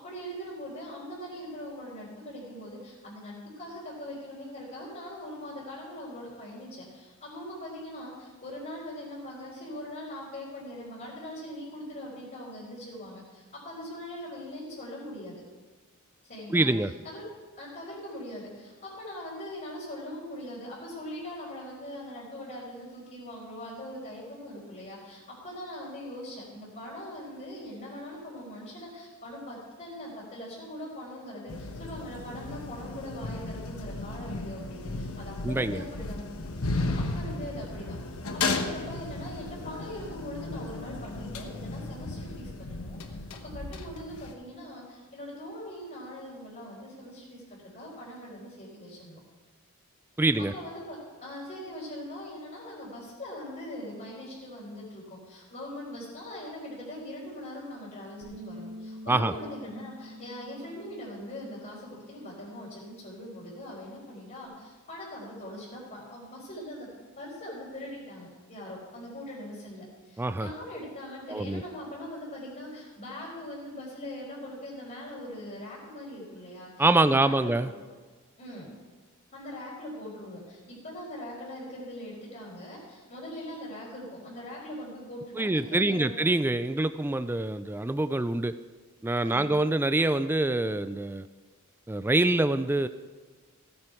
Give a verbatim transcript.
அப்படி எழுதும்போது அந்த மாதிரி இருக்கிறவங்களோட நட்பு கிடைக்கும்போது அந்த நட்புக்காக தக்க வைக்கணுமேங்கிறதுக்காக நானும் ஒரு மாத காலங்கள் அவங்களோட பயணித்தேன். அவங்க பார்த்தீங்கன்னா ஒரு நாள் வந்து என்ன பண்ணுவாங்க, சரி ஒரு நாள் நான் பே பண்ணிடுறேன், அடுத்த நாள் சரி நீ கொடுத்துரு அப்படின்ட்டு அவங்க எந்திரிச்சிருவாங்க. அப்போ அந்த சூழ்நிலையை நம்ம இல்லைன்னு சொல்ல முடியாது, சரிங்களா? புரியுதுங்க. தவிர தவிர்க்க முடியாது. அப்போ நான் வந்து என்னால் சொல்லவும் முடியாது. அப்போ சொல்லிட்டா நம்மளை வந்து அந்த நட்போட அது தூக்கிடுவாங்களோ, அது ஒரு தயக்கமும் இருக்கும் இல்லையா? அப்போ தான் நான் வந்து யோசித்தேன், இந்த பணம் வந்து என்ன வேணாலும் நம்ம மனுஷனை பணம் பத்து பத்து லட்சம் கூட பணங்கிறது சொல்லுவாங்க, பணம்னா பணம் கூட வாங்கி தரணுங்கிற காலம் இது அப்படின்னு. அது அப்படியே அப்படிதான் அப்படிதான் என்னன்னா என்கிட்ட பணம் இருக்கும்பொழுது நான் ஒரு நாள் பண்ணிட்டேன். என்னன்னா செமஸ்டர் ஃபீஸ் கட்டணும். அப்போ கட்டும் பொழுது பார்த்தீங்கன்னா என்னோட தோழியும் நானும் இவங்கெல்லாம் வந்து செமஸ்டர் ஃபீஸ் கட்டுறதுக்காக பணம் வந்து சேர்த்து வச்சிருந்தோம். புரியுதுங்க. அப்போ வந்து ப- ஆஹ் சேர்த்து வச்சிருந்தோம். என்னன்னா நாங்கள் பஸ்ஸில் வந்து பயணிச்சுட்டு வந்துட்டு இருக்கோம். கவர்மெண்ட் பஸ் தான். ஏன்னா கிட்டத்தட்ட இரண்டு மணி நேரம் நாங்கள் ட்ராவல் செஞ்சு வரணும். ஆஹா. வரும்பொழுது என்னன்னா என் என் ஃப்ரெண்டு கிட்ட வந்து அந்த காசை கொடுத்து நீ பத்திரமா வச்சிருக்குன்னு சொல்லும் பொழுது அவள் என்ன பண்ணிட்டா, பணத்தை வந்து தொலைச்சிட்டா. பஸ்ஸில் இருந்து அந்த பர்ஸை வந்து திருடிட்டாங்க யாரோ அந்த கூட்ட நெரிசல்ல. ஆஹா. யாரும் எடுத்தாங்கன்னு தெரியல. ஏன்னா நம்ம அப்பெல்லாம் வந்து பார்த்தீங்கன்னா பேக் வந்து பஸ்ஸில் எல்லாம் கொண்டு போய் அந்த மேலே ஒரு ரேக் மாதிரி இருக்கும் இல்லையா, ஆமாங்க, அந்த ஆமாங்க. ரேக்கில் ம் அந்த ரேக்ல போட்டுருவோம். இப்பதான் அந்த ரேக்கெல்லாம் இருக்கிறதுல எடுத்துட்டாங்க. முதல்ல எல்லாம் அந்த ரேக் இருக்கும். அந்த ரேக்ல கொண்டு போய் போட்டுருவோம். புரியுது. தெரியுங்க, எப்பயுமே தெரியுங்க. எங்களுக்கும் அந்த அந்த அனுபவங்கள் உண்டு. நான் நாங்க ம் வந்து நெறைய வந்து இந்த அ ரயில்ல வந்து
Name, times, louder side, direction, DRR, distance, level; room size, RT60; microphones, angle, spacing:
voice 1, 0.0-15.4 16.3-16.7 17.0-17.2 17.6-36.3 36.8-49.2 50.4-66.9 67.2-77.7 78.4-78.7 79.3-86.1 89.2-89.5, left 1 dB, 40° left, -9 dB, 4.1 m, -41 dB
voice 2, 16.5-16.9 35.4-35.8 50.2-50.5 59.1-59.3 70.2-70.5 71.3-71.6 76.8-77.7 85.4-88.5 89.0-91.2 91.9-92.9, right 2 dB, 10° right, 12 dB, 0.3 m, -25 dB
sound 1, 31.5-44.3, left 3 dB, 70° left, 1.1 m, -35 dB
Bass guitar, 58.2-62.5 62.8-64.4, equal, 85° right, 3.4 m, -47 dB
16.5 x 9.8 x 4.5 m, 1.4 s
head